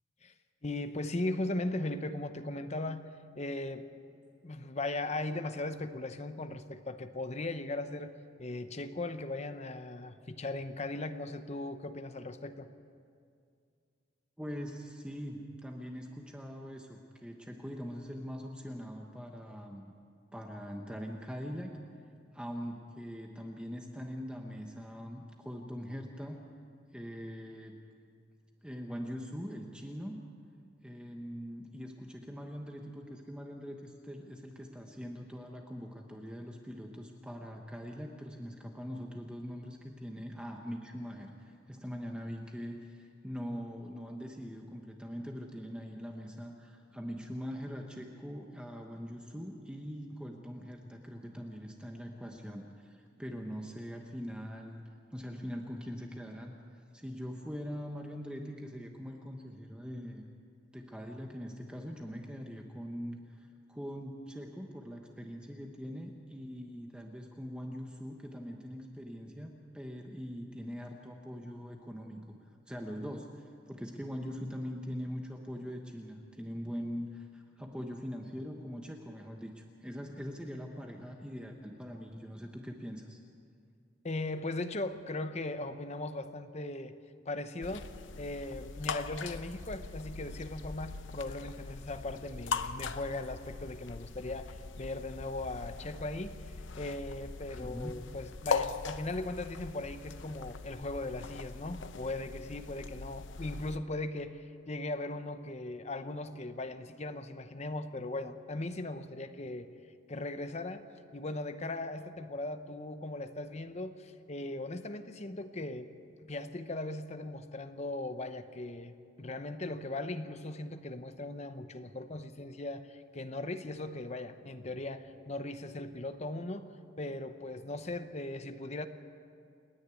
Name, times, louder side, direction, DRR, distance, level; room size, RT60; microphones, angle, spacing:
voice 1, 0.6-3.9 4.4-8.1 8.4-12.7 84.0-86.9 87.2-87.9 88.2-96.4 96.8-109.7 110.1-110.8 111.1-115.9 116.2-126.7 127.0-128.9, left 2 dB, 35° left, 9 dB, 0.9 m, -38 dB
voice 2, 14.4-19.9 20.3-21.8 22.3-26.4 26.9-27.8 28.6-30.2 30.8-54.8 55.1-56.6 56.9-60.2 60.7-72.4 72.7-83.2 97.6-97.9, equal, 5° right, 2 dB, 1.0 m, -42 dB
sound 1, 87.6-103.8, left 4 dB, 75° left, 0.7 m, -41 dB
29.0 x 10.5 x 9.0 m, 2.3 s
head